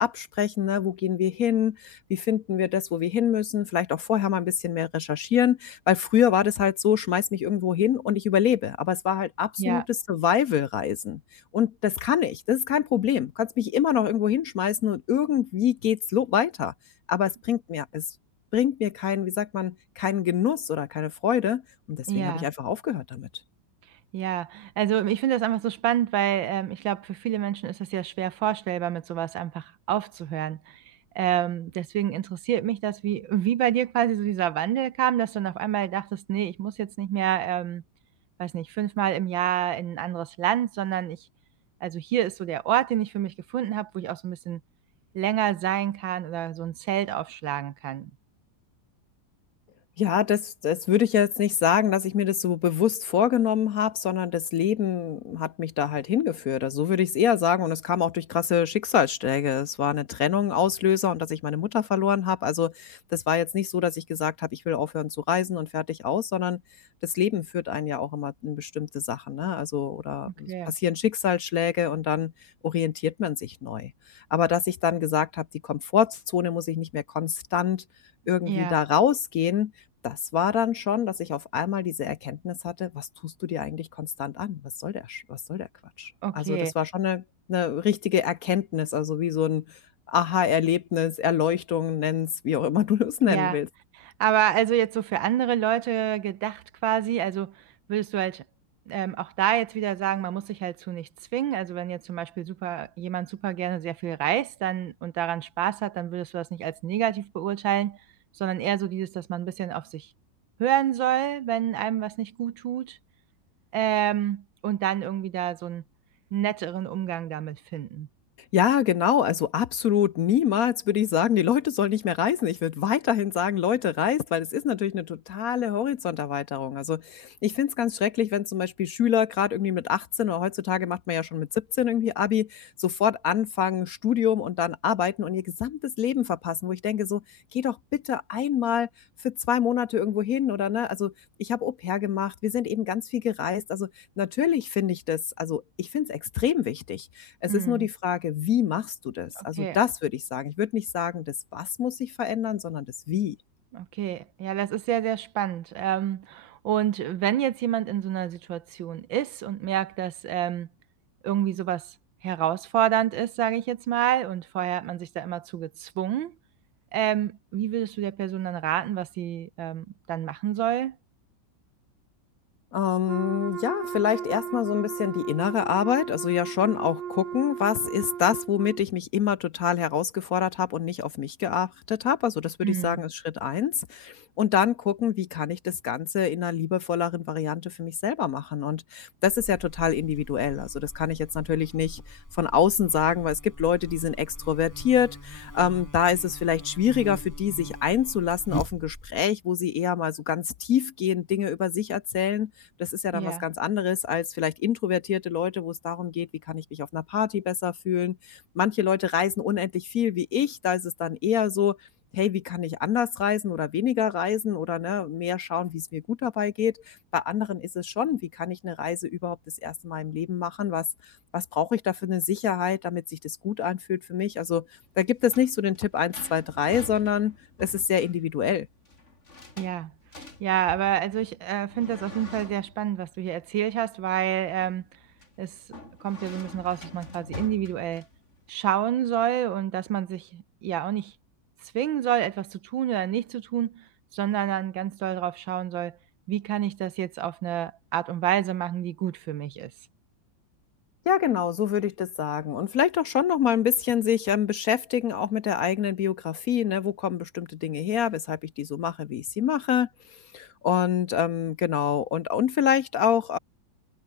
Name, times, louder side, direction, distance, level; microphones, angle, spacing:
voice 1, 0.0-11.2 11.5-16.7 17.1-18.0 18.5-21.6 21.9-23.3 50.0-66.6 67.0-72.3 72.6-77.8 78.3-79.7 80.0-85.7 86.0-87.2 87.5-89.6 90.1-93.7 118.5-137.2 137.5-138.9 139.2-141.1 141.4-143.9 144.2-153.4 172.7-202.5 202.8-211.8 212.1-219.4 219.6-224.6 225.0-228.7 251.1-259.9 260.3-263.4, left 9 dB, 60° left, 1.0 m, -26 dB
voice 2, 22.1-22.5 24.1-30.8 31.2-37.8 38.4-41.2 41.8-44.6 45.2-48.1 70.5-70.7 78.5-78.8 86.2-86.7 93.2-93.6 94.2-97.5 97.9-98.4 98.9-108.0 108.4-110.1 110.6-113.0 113.7-115.8 116.3-118.1 147.5-147.9 149.4-149.8 153.7-160.7 161.2-161.8 162.2-166.3 166.9-171.0 182.6-183.0 203.1-203.4 229.6-229.9 230.4-234.8 235.4-235.6 236.0-238.1 238.5-241.1 241.7-243.8 244.1-246.0 246.3-249.7, right 12 dB, 90° right, 1.7 m, -27 dB
Wind instrument woodwind instrument, 173.1-178.8, right 9 dB, 70° right, 2.0 m, -35 dB
Buzz, 189.3-199.2, left 1 dB, 10° left, 3.3 m, -40 dB
sound 1, 224.8-238.5, left 3 dB, 35° left, 4.0 m, -44 dB
omnidirectional pair, 2.1 m